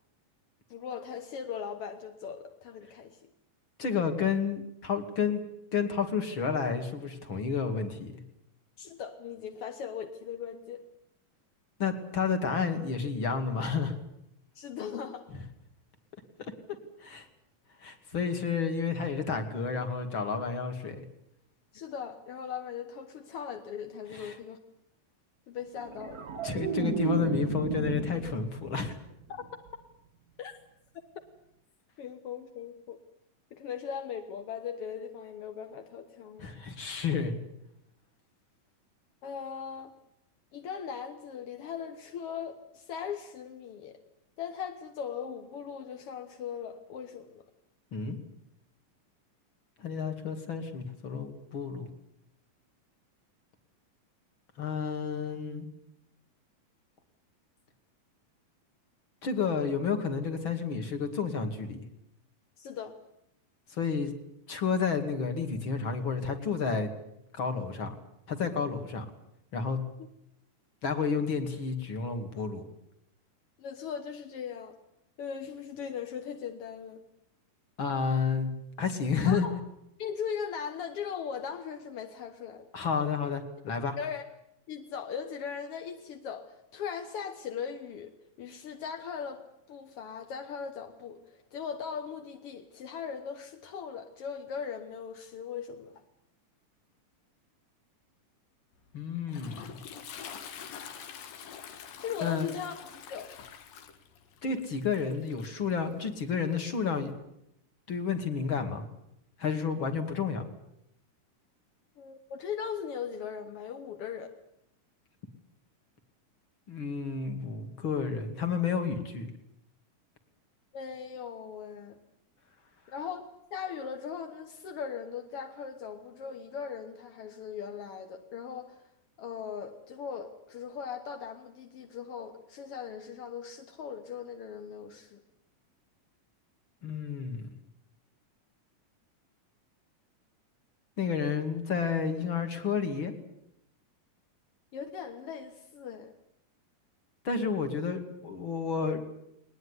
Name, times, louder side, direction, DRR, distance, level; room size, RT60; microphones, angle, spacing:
voice 1, 0.7-3.2 8.8-10.8 14.5-15.2 21.7-24.6 25.5-26.2 29.3-29.4 30.4-30.5 32.0-33.0 33.5-36.5 39.2-39.9 40.5-44.0 44.4-47.4 62.6-63.0 73.6-74.8 75.2-77.0 79.2-79.6 80.0-82.7 84.0-84.2 84.7-88.1 88.4-95.9 102.0-102.8 103.1-103.3 112.0-114.3 120.7-122.0 122.9-123.2 123.5-128.9 129.2-135.2 144.7-146.1, left 7 dB, 60° left, 6 dB, 1.6 m, -39 dB
voice 2, 3.8-5.4 5.7-8.1 11.8-13.9 17.0-17.3 17.8-21.0 24.1-24.4 26.4-28.9 36.4-37.3 47.9-48.2 49.8-51.9 54.6-55.6 59.2-61.9 63.7-64.1 64.5-66.9 67.3-67.9 68.3-69.0 69.5-69.8 70.8-72.6 77.8-78.5 78.8-79.5 82.7-83.9 98.9-99.8 102.2-102.5 104.4-107.1 107.9-108.8 109.4-110.4 116.7-119.3 136.8-137.5 141.0-143.1 147.2-149.0, left 5 dB, 40° left, 7 dB, 2.8 m, -31 dB
sound 1, 25.8-29.0 29.3-29.7, right 5 dB, 80° right, 0.8 m, -33 dB
Toilet flush, 98.8-107.1, left 8 dB, 80° left, 3.3 m, -47 dB
20.5 x 20.0 x 9.8 m, 0.80 s
omnidirectional pair, 4.0 m